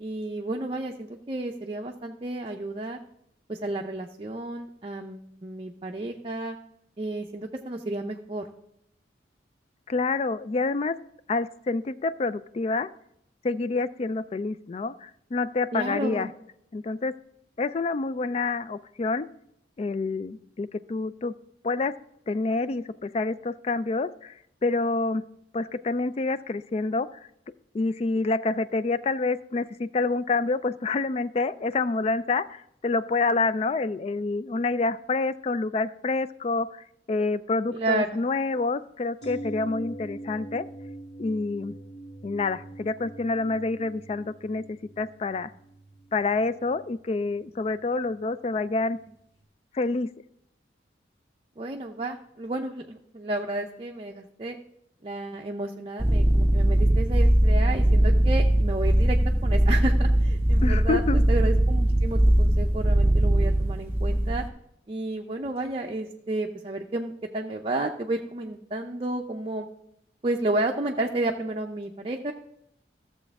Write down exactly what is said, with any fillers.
Y bueno, vaya, siento que sería bastante ayuda, pues, a la relación, a mi pareja, eh, siento que hasta nos iría mejor. Claro, y además, al sentirte productiva, seguirías siendo feliz, ¿no? No te apagarías. Claro. Entonces, es una muy buena opción el el que tú tú puedas tener y sopesar estos cambios, pero, pues, que también sigas creciendo, y si la cafetería tal vez necesita algún cambio, pues, probablemente esa mudanza te lo pueda dar, ¿no? El el una idea fresca, un lugar fresco, eh, productos Claro. nuevos, creo que sería muy interesante, y y nada, sería cuestión nada más de ir revisando qué necesitas para para eso, y que sobre todo los dos se vayan felices. Bueno, va. Bueno, la verdad es que me dejaste la emocionada, me como que me metiste esa idea y siento que me voy a ir directo con esa. En verdad, pues, te agradezco muchísimo tu consejo, realmente lo voy a tomar en cuenta. Y bueno, vaya, este, pues, a ver qué qué tal me va, te voy a ir comentando cómo pues, le voy a comentar esta idea primero a mi pareja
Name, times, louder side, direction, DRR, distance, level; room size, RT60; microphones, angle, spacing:
voice 1, 0.0-3.0 3.5-6.6 7.0-8.4 15.7-16.3 37.7-38.2 51.6-54.6 55.0-59.2 59.4-64.4 64.9-69.7 70.2-72.3, right 2 dB, 30° right, 2 dB, 0.5 m, -31 dB
voice 2, 9.9-11.0 11.3-12.9 13.4-16.3 16.7-17.1 17.6-19.3 19.8-21.3 21.6-21.9 22.3-24.3 24.6-25.2 25.5-27.1 27.7-40.7 41.2-41.7 42.2-45.5 46.1-49.0 49.7-50.1 60.6-61.2, left 3 dB, 35° left, 15 dB, 0.3 m, -27 dB
sound 1, 39.2-49.1 49.4-49.5, right 1 dB, 75° left, 2.3 m, -44 dB
sound 2, 56.0-64.5, right 1 dB, 15° right, 1.1 m, -21 dB
14.5 x 7.0 x 3.5 m, 0.77 s
head